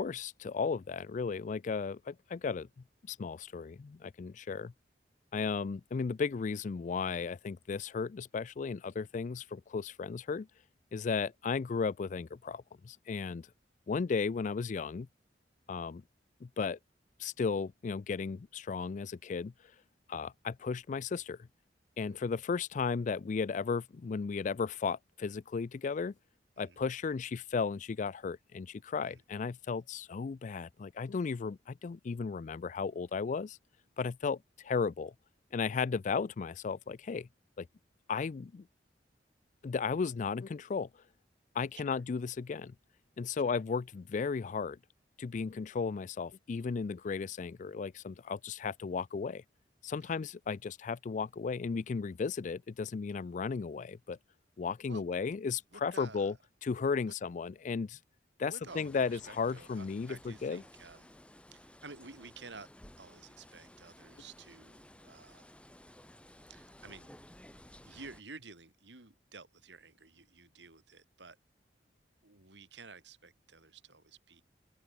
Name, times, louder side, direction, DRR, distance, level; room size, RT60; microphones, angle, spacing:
voice 1, 0.0-2.7 3.0-4.7 5.3-10.5 10.9-13.5 13.9-15.1 15.7-16.0 16.4-16.8 17.2-19.5 20.1-21.4 22.0-26.1 26.6-33.6 34.0-35.1 35.5-37.3 37.6-37.7 38.1-38.7 39.6-40.9 41.6-42.7 43.2-44.8 45.2-49.4 49.8-54.2 54.6-56.3 56.6-58.0 58.4-60.6, left 5 dB, 45° left, 0.4 m, -35 dB
voice 2, 55.7-56.3 58.4-61.1 61.5-62.7 63.0-65.5 66.5-67.1 67.8-71.4 72.2-74.4, right 4 dB, 90° right, 3.1 m, -52 dB
sound 1, 58.7-68.2, left 1 dB, 5° left, 3.7 m, -56 dB
open air
head